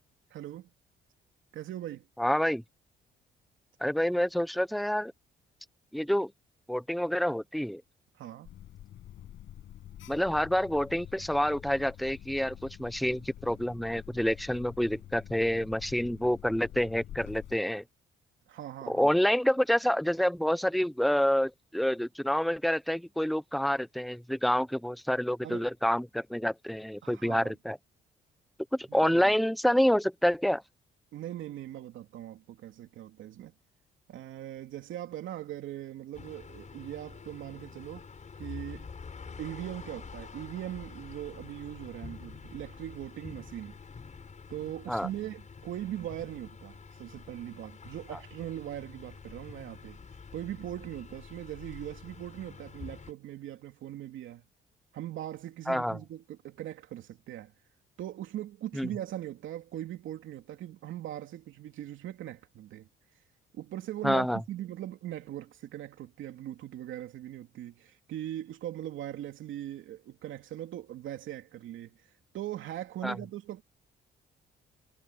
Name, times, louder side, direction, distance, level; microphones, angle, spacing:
voice 1, 0.3-0.7 1.5-2.1 8.2-8.5 18.5-19.1 25.4-25.7 27.0-27.5 28.9-29.3 31.1-33.5 34.1-38.1 38.4-38.9 39.4-43.8 44.5-50.0 50.3-54.4 54.9-57.5 58.0-62.9 63.5-71.9 72.3-73.6, right 12 dB, 80° right, 2.8 m, -40 dB
voice 2, 2.2-2.6 3.8-5.1 5.9-6.3 6.7-7.8 10.1-17.8 18.9-27.8 28.7-30.6 44.9-45.1 55.7-56.0 58.7-58.9 64.0-64.4 73.0-73.2, equal, ahead, 0.9 m, -28 dB
Alarm, 8.4-17.6, left 11 dB, 75° left, 7.0 m, -47 dB
sound 1, 36.1-53.1, left 5 dB, 35° left, 5.6 m, -47 dB
cardioid pair, 90°, 20 cm